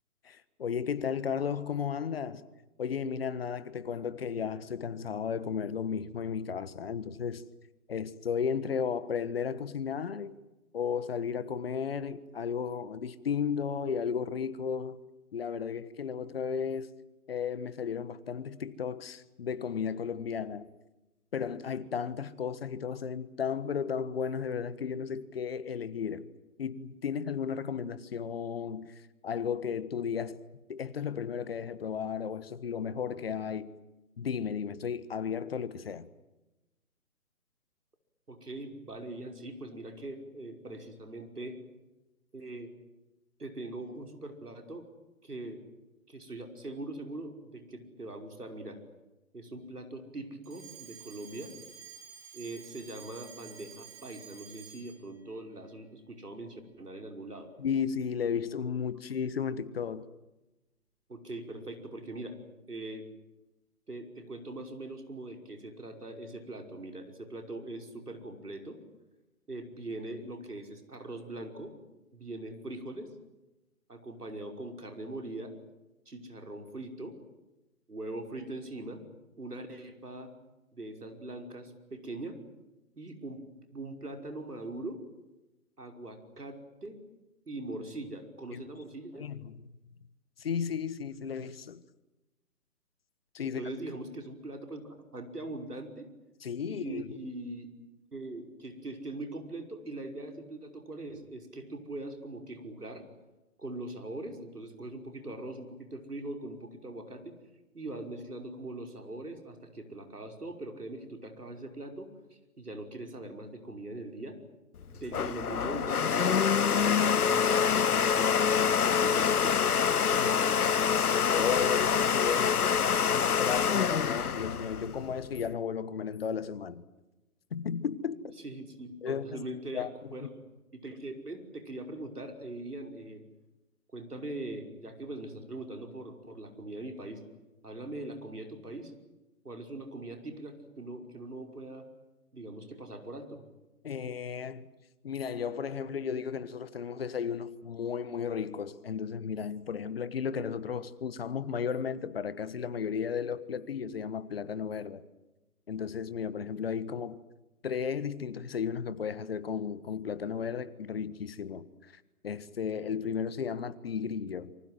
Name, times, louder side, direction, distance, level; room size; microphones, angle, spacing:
voice 1, 0.2-2.4 2.8-7.4 7.9-10.3 10.7-15.0 15.3-16.9 17.3-20.7 21.3-26.2 26.6-30.4 30.7-33.7 34.2-36.1 57.6-60.1 88.5-88.6 89.2-89.6 90.4-91.8 93.3-93.6 96.4-97.2 120.0-120.4 120.9-126.8 127.5-128.3 129.0-129.4 129.7-129.9 130.2-130.3 143.8-144.7 145.0-155.0 155.7-157.2 157.6-161.7 162.2-164.5, left 7 dB, 40° left, 1.5 m, -34 dB
voice 2, 38.3-41.6 42.3-42.7 43.4-44.8 45.2-45.6 46.1-48.8 49.3-51.5 52.3-57.5 61.1-62.4 62.7-63.0 63.9-68.8 69.5-71.7 72.1-73.1 73.9-75.5 76.1-77.1 77.9-79.0 79.4-80.3 80.7-82.4 83.0-83.4 83.7-85.0 85.8-87.0 87.5-89.3 93.4-96.1 96.6-97.7 98.1-103.1 103.6-107.3 107.7-114.4 114.9-116.5 116.8-119.7 120.1-120.6 128.4-130.4 130.7-133.2 133.9-137.2 137.6-138.9 139.4-141.9 142.3-143.4, right 2 dB, 90° right, 5.7 m, -41 dB
Alarm, 50.4-55.1, right 7 dB, 25° right, 4.5 m, -50 dB
Domestic sounds home sounds, 114.8-125.5, left 7 dB, 75° left, 0.9 m, -26 dB
27.0 x 24.5 x 7.7 m
figure-of-eight pair, 150°, 45 cm